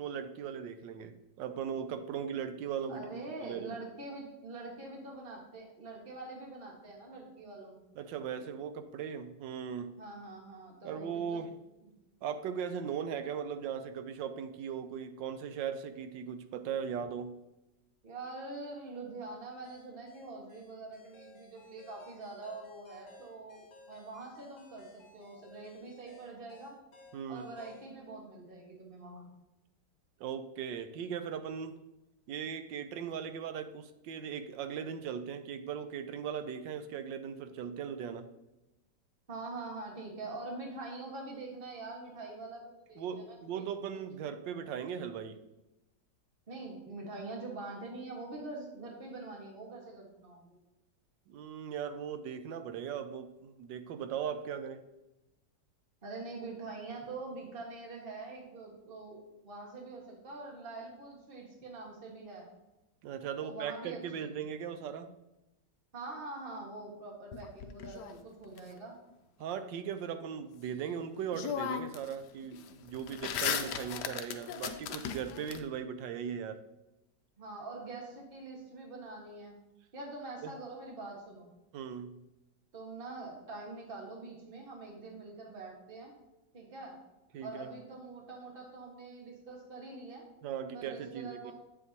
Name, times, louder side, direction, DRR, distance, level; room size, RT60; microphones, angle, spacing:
voice 1, 0.0-3.8 8.0-9.9 10.8-11.5 12.2-17.4 27.1-27.5 30.2-31.8 32.3-38.3 43.0-45.4 51.3-54.8 63.0-65.1 69.4-76.6 80.4-80.5 81.7-82.2 87.3-87.7 90.4-91.5, right 7 dB, 90° right, 10 dB, 1.4 m, -38 dB
voice 2, 2.9-7.8 8.3-8.4 10.0-11.4 11.8-11.9 18.0-26.8 27.3-29.3 39.3-43.6 43.9-44.0 46.5-50.6 56.0-62.5 63.4-64.4 65.9-69.0 77.4-79.6 79.9-81.5 82.7-86.1 86.5-87.0 87.4-90.2 90.7-91.5, right 3 dB, 30° right, -1 dB, 1.7 m, -44 dB
sound 1, 19.6-27.9, left 3 dB, 55° left, 2.2 m, -58 dB
sound 2, 67.3-68.6 70.8-70.9 71.3-72.1 72.4-75.6, left 8 dB, 75° left, 1.2 m, -37 dB
8.3 x 7.4 x 2.9 m, 0.96 s
omnidirectional pair, 1.9 m